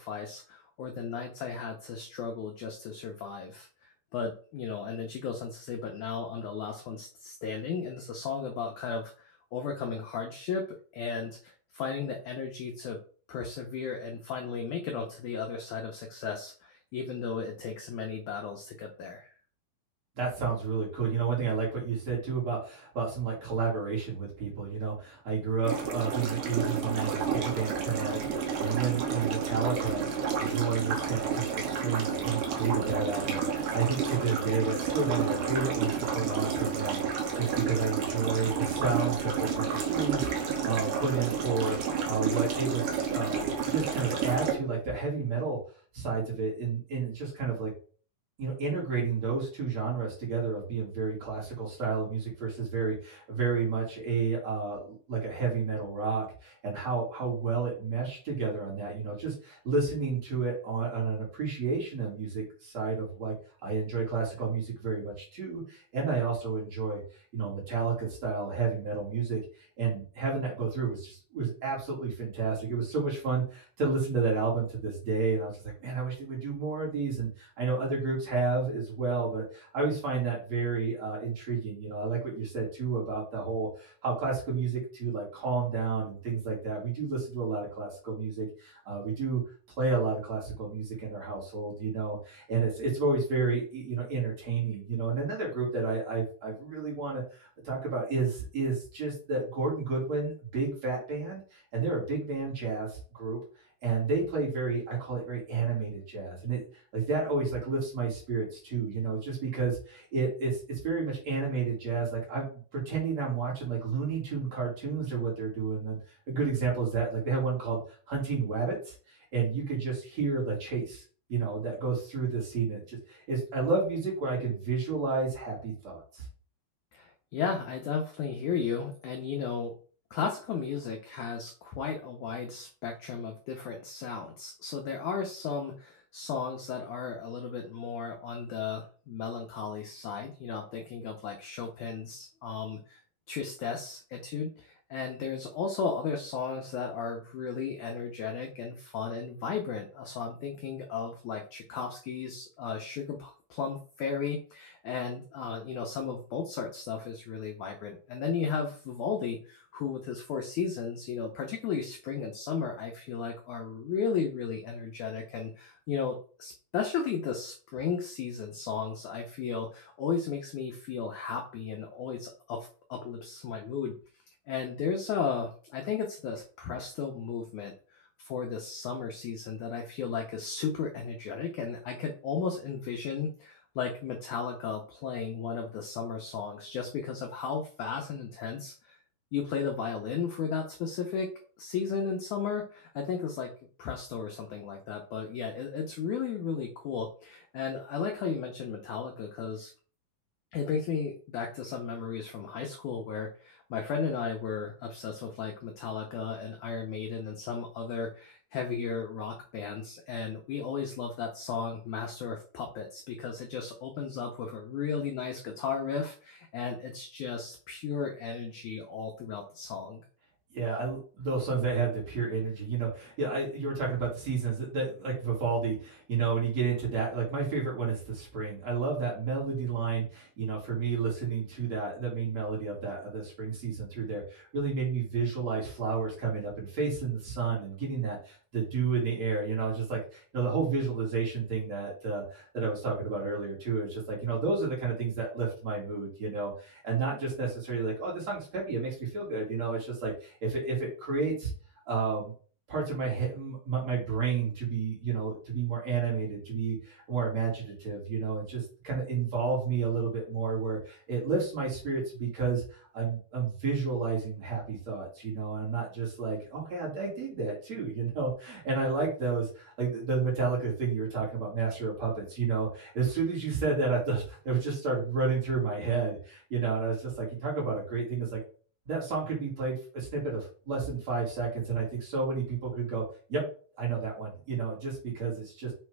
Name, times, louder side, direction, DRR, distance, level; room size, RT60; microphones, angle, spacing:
voice 1, 0.0-13.0 13.3-19.3 126.9-129.8 130.1-143.0 143.3-189.0 189.3-191.3 191.6-193.5 193.8-199.7 200.5-220.0, left 6 dB, 80° left, 2 dB, 1.8 m, -35 dB
voice 2, 20.2-30.1 30.4-45.6 45.9-47.7 48.4-63.3 63.6-67.0 67.3-89.4 89.8-103.4 103.8-106.7 106.9-116.0 116.3-117.8 118.1-121.0 121.3-126.3 220.5-251.5 251.9-252.3 252.7-278.4 278.9-283.0 283.3-283.4 283.8-285.7, right 5 dB, 45° right, -4 dB, 3.2 m, -31 dB
sound 1, 25.7-44.5, right 6 dB, 65° right, 2.6 m, -31 dB
6.7 x 3.2 x 4.6 m, 0.40 s
omnidirectional pair, 4.3 m